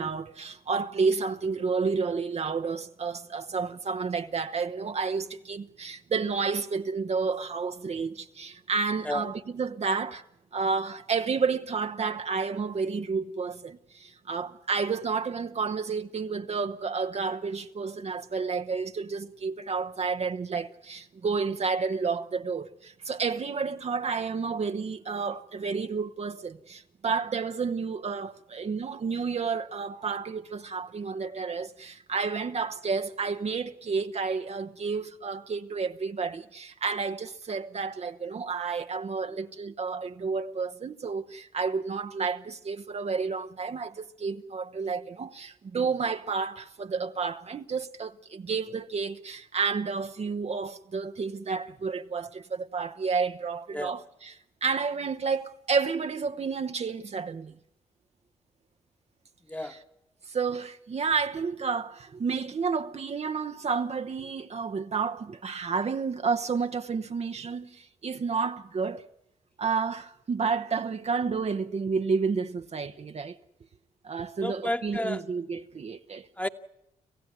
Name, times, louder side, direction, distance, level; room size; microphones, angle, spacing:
voice 1, 0.0-10.2 10.5-57.5 59.6-59.8 60.3-69.1 69.6-73.4 74.0-76.3, right 5 dB, 45° right, 1.0 m, -30 dB
voice 2, 74.4-75.2 76.4-76.5, left 1 dB, 10° left, 1.5 m, -31 dB
26.5 x 15.5 x 9.6 m
supercardioid pair, 55°, 15 cm